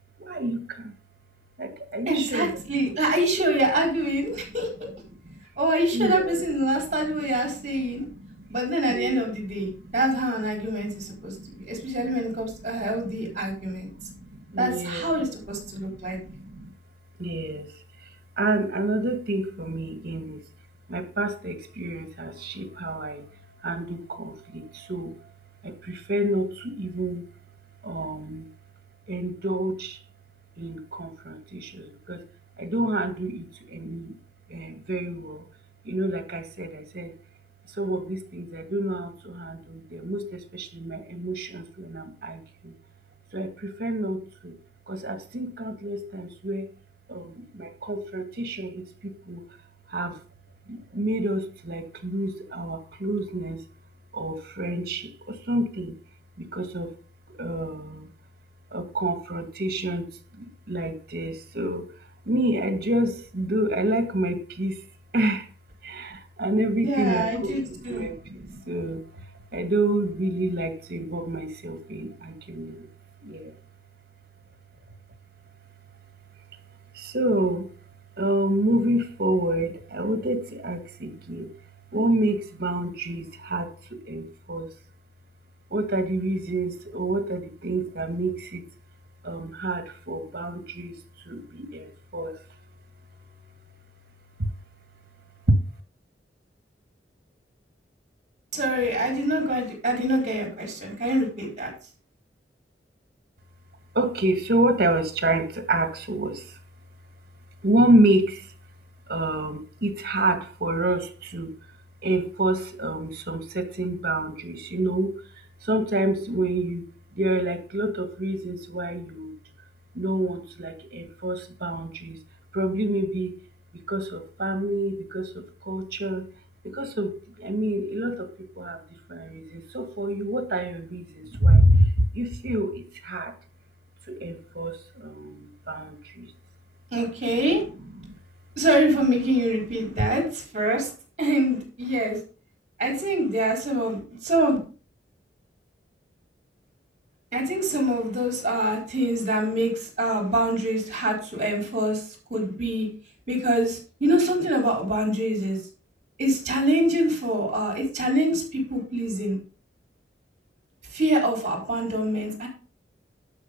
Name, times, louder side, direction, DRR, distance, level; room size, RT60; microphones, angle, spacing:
voice 1, 0.2-0.9 1.6-2.6 3.4-3.5 5.2-5.3 5.9-6.4 8.2-8.5 8.9-9.2 9.8-9.9 10.9-11.7 13.3-13.4 13.8-15.4 15.7-16.0 16.2-16.7 17.2-17.7 18.4-20.4 20.9-23.2 23.6-25.1 25.6-27.2 27.8-28.5 29.1-30.0 30.6-32.2 32.6-34.1 34.5-35.4 35.9-37.1 37.8-42.7 43.3-44.6 44.9-46.7 47.1-49.4 49.9-50.2 50.7-53.6 54.1-55.9 56.4-56.9 57.3-58.1 58.7-60.1 60.4-61.9 62.3-64.8 65.1-65.5 65.8-69.0 69.5-72.9 73.2-73.5 77.0-77.7 78.2-81.5 81.9-84.7 85.7-88.6 89.2-91.0 91.3-92.4 94.4-94.5 95.5-95.6 103.9-106.6 107.6-108.5 109.1-111.5 112.0-115.1 115.6-116.8 117.2-119.3 119.9-122.2 122.5-123.3 123.9-126.2 126.6-127.1 127.4-128.8 129.1-131.9 132.1-133.3 134.1-136.3 138.0-138.2 140.0-140.1, right 1 dB, 60° right, 8 dB, 1.9 m, -28 dB
voice 2, 2.1-4.9 5.6-8.0 8.5-13.9 14.6-16.2 66.8-68.0 98.5-101.7 136.9-137.6 138.6-140.9 141.2-142.2 142.8-144.6 147.3-152.0 152.3-152.9 153.3-155.6 156.2-159.4 160.9-162.5, right 1 dB, 45° right, 1 dB, 4.5 m, -25 dB
11.5 x 6.1 x 5.4 m, 0.37 s
head